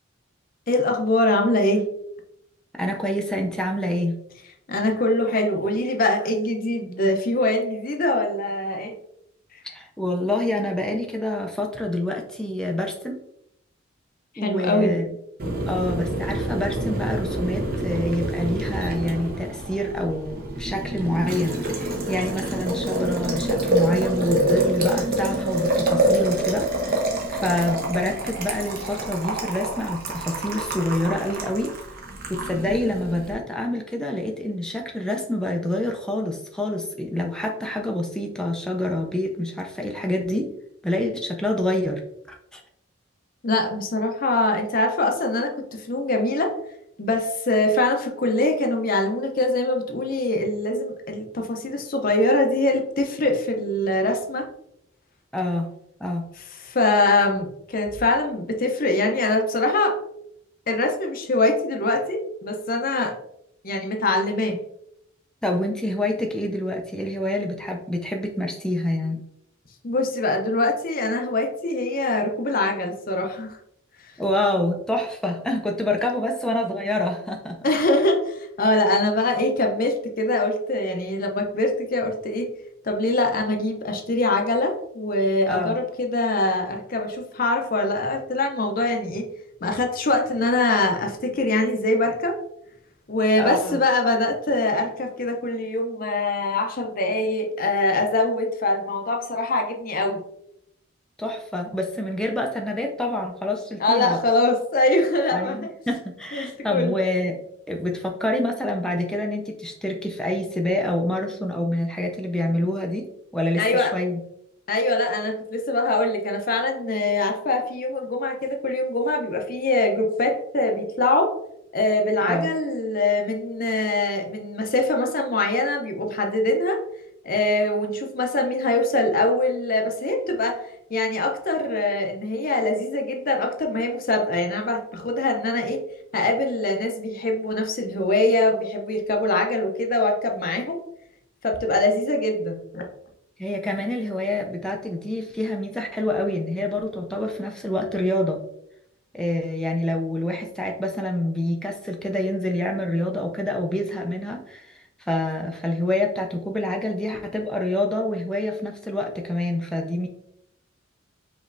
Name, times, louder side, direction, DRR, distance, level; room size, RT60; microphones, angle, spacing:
voice 1, 0.7-1.8 4.7-8.9 14.4-14.9 43.4-46.5 47.0-54.5 56.6-60.0 60.7-63.2 63.6-64.6 69.8-73.6 77.6-82.5 82.8-89.3 89.6-92.4 93.1-100.2 103.8-105.7 106.3-107.0 113.6-113.9 114.7-121.3 121.7-126.8 127.2-130.6 130.9-135.8 136.1-140.8 141.4-142.8, left 2 dB, 45° left, 4 dB, 0.6 m, -23 dB
voice 2, 2.8-4.2 9.6-13.2 14.4-15.2 15.7-31.8 32.3-40.5 40.8-42.0 42.5-42.6 55.3-55.7 56.0-56.3 65.4-69.2 74.2-77.6 85.5-85.8 93.4-93.8 101.2-104.2 105.3-107.4 107.7-114.2 122.2-122.5 143.4-148.4 149.1-160.1, left 1 dB, 5° left, 1 dB, 0.4 m, -27 dB
Boiling, 15.4-33.3, right 1 dB, 45° right, 0.8 m, -26 dB
5.1 x 3.1 x 2.6 m, 0.76 s
head